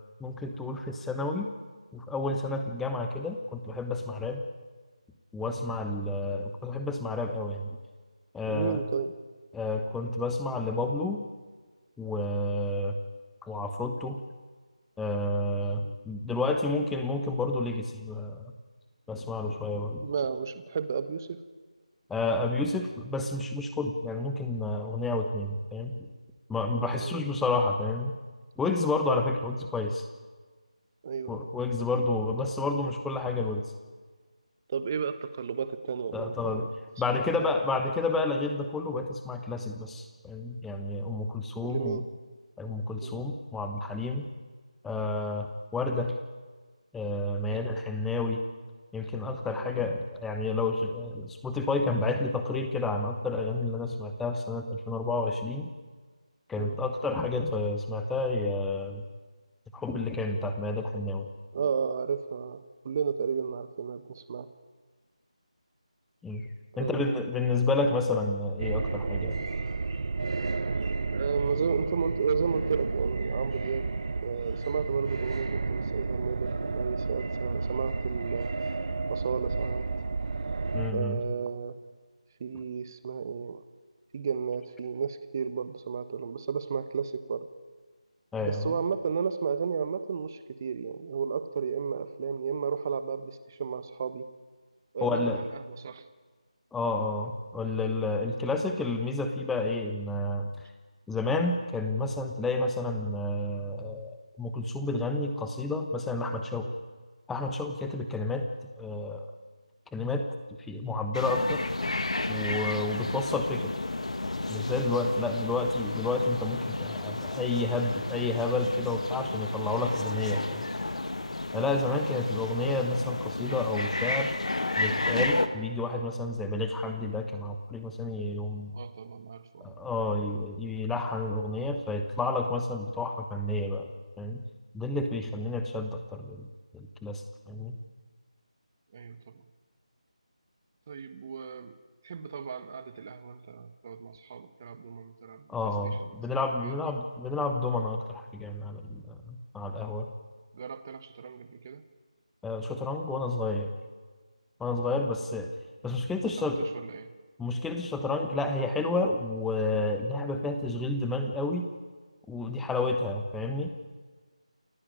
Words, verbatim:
ممكن تقول في الثانوي وفي أول سنة في الجامعة كده كنت بحب أسمع راب، وأسمع ال كنت بحب أسمع راب أوي يعني. مين آه طيب؟ آه كنت بسمع لبابلو و... وعفروتو. آه دلوقتي ممكن ممكن برضه ليجاسي بسمع له شوية برضه. ما مش بتحب ابو يوسف؟ آه أبي يوسف بس مش مش كله يعني، ممكن آه، أغنية أو اتنين فاهم. ما ما بحسوش بصراحة فاهم. ويجز برضه على فكرة، ويجز كويس. ايوه ايوه. و- ويجز برضه بس برضه مش كل حاجة الويجز. طب ايه بقى التقلبات التانية لا اللي طبعا. بعد كده بتسمعها؟ بقى بعد كده بقى لغيت ده كله، بقيت اسمع كلاسيك بس فاهم؟ يعني ام كلثوم. لمين؟ ام كلثوم وعبد الحليم. آه وردة. آه ميادة الحناوي. يمكن اكتر حاجة يعني، لو ج- سبوتيفاي كان باعت لي تقرير كده عن اكتر الاغاني اللي انا سمعتها في سنة ألفين وأربعة وعشرين، كانت اكتر حاجة سمعتها هي الحب اللي كان بتاعت ميادة الحناوي. اه اه عارفها كلنا تقريبا عارفينها بنسمعها. مم. انت اه بالن- بالنسبة لك مثلا ايه اكتر حاجة؟ آه، ما زي انت ما قلت زي ما قلت لك يعني عمرو دياب. آه، سمعت برضو الأغنية اللي أنت لسه قايلها لميادة الحناوي ساعات، س- سمعت الأصالة ساعات. مم. آه، في اسمها إيه، في جنات، في ناس كتير برضو سمعت لهم، بس أنا بسمع كلاسيك برضو. بس هو ايوه. عامة إن أنا أسمع أغاني عامة مش كتير يعني، هو الأكتر يا إما أفلام يا إما أروح ألعب بقى بلاي ستيشن مع أصحابي، آه، هو نقعد على ال القهوة صح. اه اه ال- ال- الكلاسيك الميزه فيه بقى ايه، ان زمان كان مثلا تلاقي مثلا آه، ام كلثوم بتغني قصيده مثلا لاحمد شوقي. احمد شوقي كاتب الكلمات، آه، كلمات في معبره اكتر و- وبتوصل فكره. مش زي دلوقتي، لا دلوقتي دلوقتي انت ممكن ت- اي هبد في اي هبل كده وبتاع عشان يطلعوا لك اغنيه فاهم. لا زمان كانت الأغنية مثلا قصيدة أو شعر بتتقال، بيجي واحد مثلا زي بليغ حمدي ده كان عبقري مثلا يقوم اه طبعا عارفه. اه ي- يلحن الأغنية فيطلع لك مثلا بتحفة فنية بقى فاهم. ده اللي بيخليني أتشد أكتر لل- للكلاسيك فاهمني. ايوه طبعا. طيب وتحب طبعا قعدة القهوة، انت تقعد مع اصحابك تلعب دومنة تلعب اه بلاي ستيشن آه. مثلا بنلعب قعدة. بنلعب بنلعب دومنا أكتر حاجة يعني على ال- على القهوة. جربت تلعب شطرنج قبل كده؟ آه، شطرنج وأنا صغير. وأنا صغير بس بس مشكلة الشط متعلمتش ولا ايه؟ مشكلة الشطرنج لا هي حلوة ولعبة فيها تشغيل دماغ قوي، ودي حلاوتها فاهمني.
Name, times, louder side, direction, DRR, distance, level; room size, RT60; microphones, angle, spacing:
voice 1, 0.2-1.5 1.9-4.4 5.3-7.8 8.3-8.8 9.5-11.2 12.0-13.0 13.4-14.2 15.0-18.5 19.1-20.1 22.1-26.1 26.5-28.1 28.6-30.1 31.3-33.6 36.1-36.7 37.0-42.0 42.6-44.3 44.8-46.1 46.9-48.5 48.9-55.7 56.5-59.0 59.7-61.3 66.2-66.5 66.8-69.4 80.7-81.2 88.3-88.7 95.0-95.5 96.7-100.5 101.1-104.1 104.4-106.7 107.3-108.5 108.8-109.3 109.9-110.2 110.7-111.6 112.3-113.7 114.5-120.6 121.5-124.3 124.8-128.7 129.6-133.9 134.2-134.4 134.7-136.5 136.7-137.7 145.5-150.1 152.4-153.7 154.6-155.5 155.8-156.7 157.4-161.7 162.3-163.7, left 2 dB, 5° left, 5 dB, 1.1 m, -30 dB
voice 2, 8.5-9.1 15.7-16.0 20.0-21.4 27.0-27.3 31.0-31.4 34.7-36.7 37.1-37.3 41.6-42.1 43.0-43.3 47.5-47.7 49.5-49.8 56.6-56.8 61.5-64.5 66.8-67.1 71.1-73.9 74.2-78.5 79.1-79.9 80.9-81.9 82.4-83.6 84.1-87.5 88.4-94.3 94.9-96.1 115.2-115.3 122.1-122.2 128.7-129.8 138.9-139.4 140.9-141.8 142.0-145.7 146.0-146.2 146.6-146.8 150.5-151.8 156.4-157.1 162.6-162.7, right 6 dB, 30° right, 12 dB, 1.3 m, -33 dB
sound 1, 68.6-80.9, right 4 dB, 45° right, 1.2 m, -32 dB
sound 2, 111.1-125.5, left 2 dB, 60° left, 1.9 m, -32 dB
28.0 x 15.0 x 9.0 m, 1.4 s
figure-of-eight pair, 160°, 4 cm